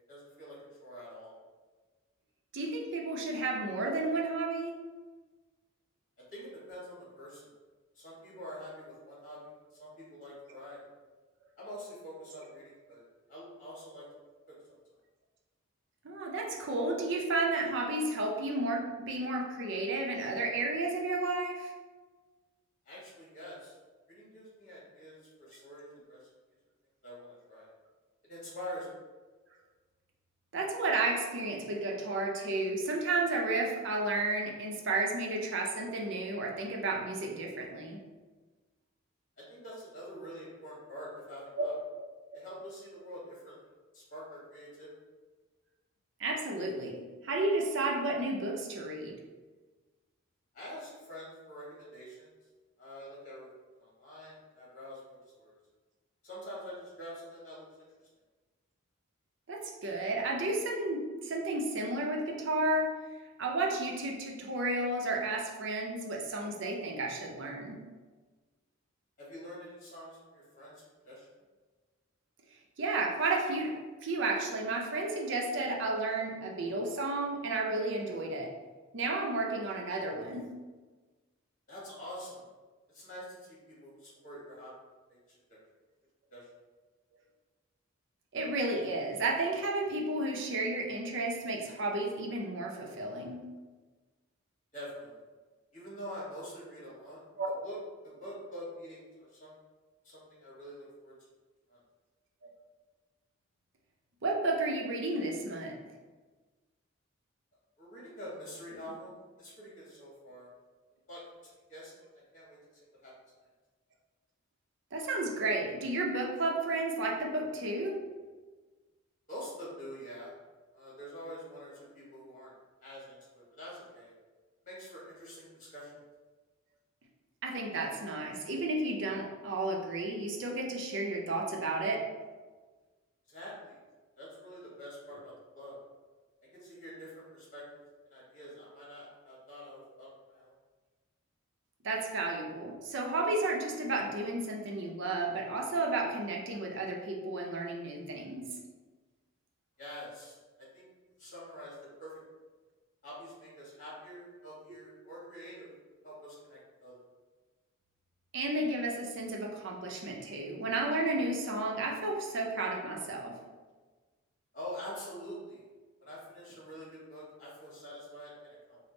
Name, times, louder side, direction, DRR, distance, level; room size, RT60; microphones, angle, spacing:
voice 1, 0.1-0.6 0.8-1.4 6.3-7.5 7.9-10.8 11.6-13.0 13.3-14.0 22.8-23.8 24.1-26.2 27.0-27.7 28.3-28.9 39.4-41.7 42.3-43.6 43.9-44.9 50.5-52.3 52.8-53.5 53.8-55.0 55.3-55.5 56.2-57.9 69.2-70.7 71.0-71.2 81.7-82.4 82.9-84.7 85.1-85.2 86.3-86.5 94.7-95.2 95.7-97.2 97.6-97.8 98.0-99.5 100.0-101.1 101.7-101.8 107.8-110.5 111.1-111.2 111.7-112.0 112.3-113.1 119.3-120.3 120.7-122.5 122.8-124.1 124.6-125.9 133.3-133.8 134.2-135.8 136.4-137.6 138.1-140.5 149.8-150.4 150.7-150.9 151.2-152.1 153.0-155.7 156.0-156.9 164.5-165.6 166.0-168.8, equal, 40° left, -6 dB, 1.4 m, -46 dB
voice 2, 2.5-4.8 16.0-21.7 30.5-38.0 41.6-41.7 46.2-49.2 59.5-63.1 63.4-67.8 72.8-78.5 78.9-80.5 88.3-93.4 97.4-97.6 104.2-105.8 114.9-118.0 127.4-132.1 141.8-148.5 158.3-163.4, right 2 dB, 60° right, 0 dB, 0.6 m, -32 dB
3.5 x 2.0 x 3.8 m, 1.3 s
head